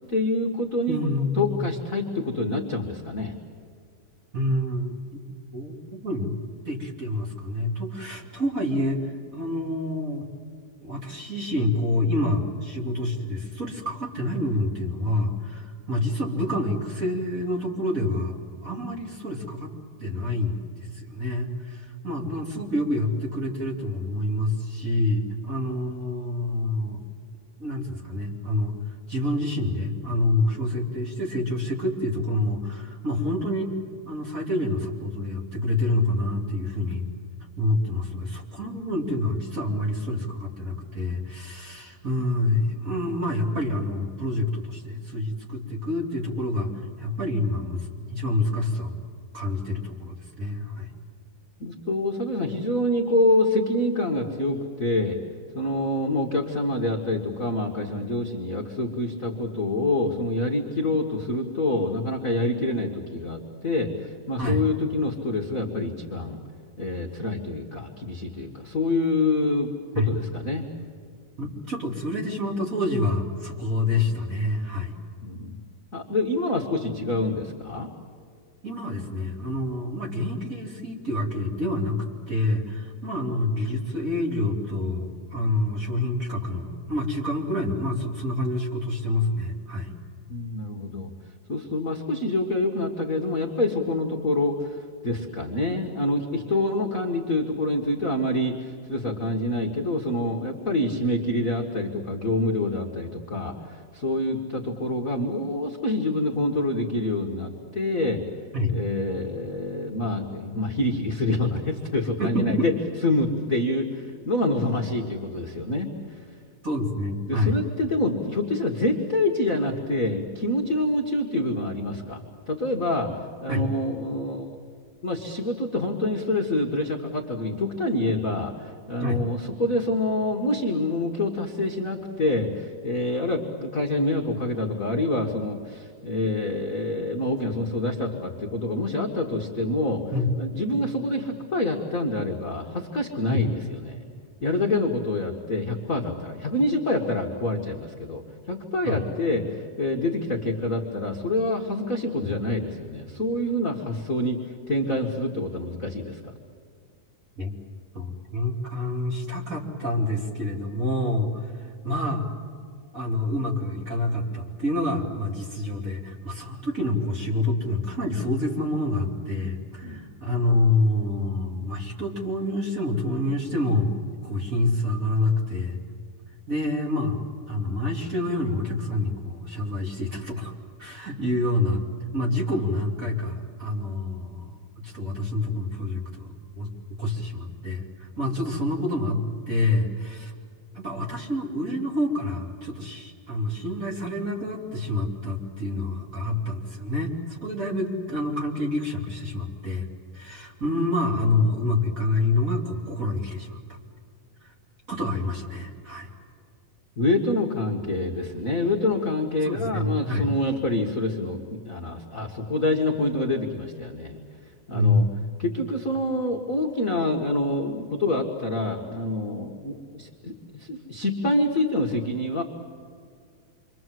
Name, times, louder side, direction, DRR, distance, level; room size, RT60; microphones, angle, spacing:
voice 1, 0.1-1.0 1.4-3.3 51.6-55.2 55.5-66.4 66.8-70.6 75.2-75.6 75.9-77.9 90.3-91.1 91.5-94.8 95.0-108.2 108.7-112.7 113.0-115.9 117.3-123.1 123.4-124.6 125.0-140.0 140.4-144.0 144.4-148.2 148.5-154.4 154.7-156.3 169.8-170.1 207.0-211.4 211.7-214.2 214.7-215.0 215.4-222.4, left 2 dB, 35° left, 0 dB, 1.6 m, -26 dB
voice 2, 0.9-1.7 4.3-5.2 5.5-6.3 6.6-9.0 9.3-10.3 10.8-19.7 20.0-20.6 20.9-27.0 27.6-28.8 29.1-33.7 34.0-37.0 37.6-48.9 49.3-50.9 64.4-64.6 69.9-70.1 71.4-74.9 78.6-89.9 108.5-108.8 112.2-112.4 116.6-117.5 123.5-123.6 129.0-129.2 140.1-140.3 143.3-143.4 148.8-149.0 152.2-152.3 157.4-157.5 157.9-162.3 162.9-173.9 174.2-175.8 176.5-177.2 177.5-180.5 180.8-181.8 182.1-190.3 190.7-199.9 200.1-203.8 204.9-206.1 209.4-210.3 214.7-215.1, left 2 dB, 25° right, -1 dB, 3.3 m, -27 dB
28.5 x 24.5 x 7.8 m, 2.2 s
omnidirectional pair, 3.7 m